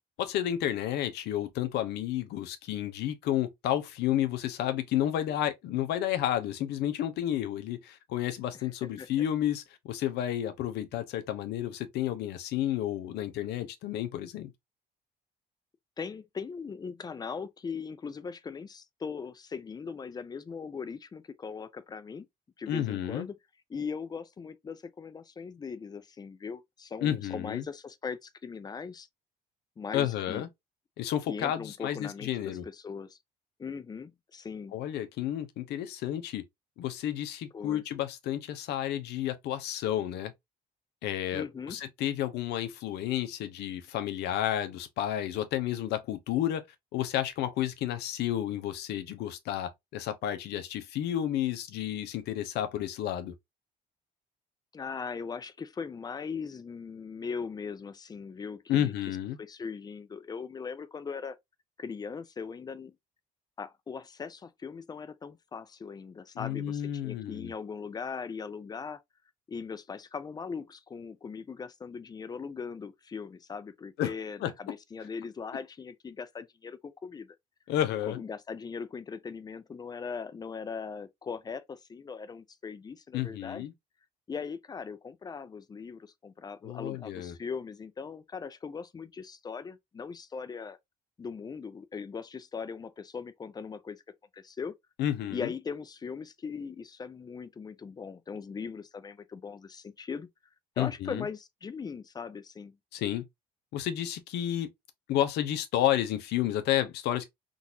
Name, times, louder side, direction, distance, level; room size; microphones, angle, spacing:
voice 1, 0.2-14.5 22.7-23.3 27.0-27.7 29.9-30.5 31.0-32.6 34.7-36.4 36.8-40.3 41.0-46.6 46.9-53.3 58.7-59.4 66.4-67.5 74.0-74.1 74.4-74.5 77.7-78.2 83.1-83.7 86.6-87.3 95.0-95.5 100.8-101.3 102.9-103.2 103.7-104.7 105.1-107.3, left 11 dB, 80° left, 0.8 m, -31 dB
voice 2, 8.5-9.1 16.0-22.3 22.6-23.4 23.7-29.1 29.8-30.4 31.3-33.2 33.6-34.8 37.5-37.8 41.3-41.8 54.7-58.9 59.4-61.4 61.8-62.9 63.6-69.0 69.5-77.4 78.1-83.7 84.3-90.8 91.2-94.0 94.3-94.7 95.3-100.3 100.8-102.8, left 5 dB, 25° left, 0.5 m, -39 dB
3.9 x 2.5 x 2.7 m
cardioid pair, 110°, 17 cm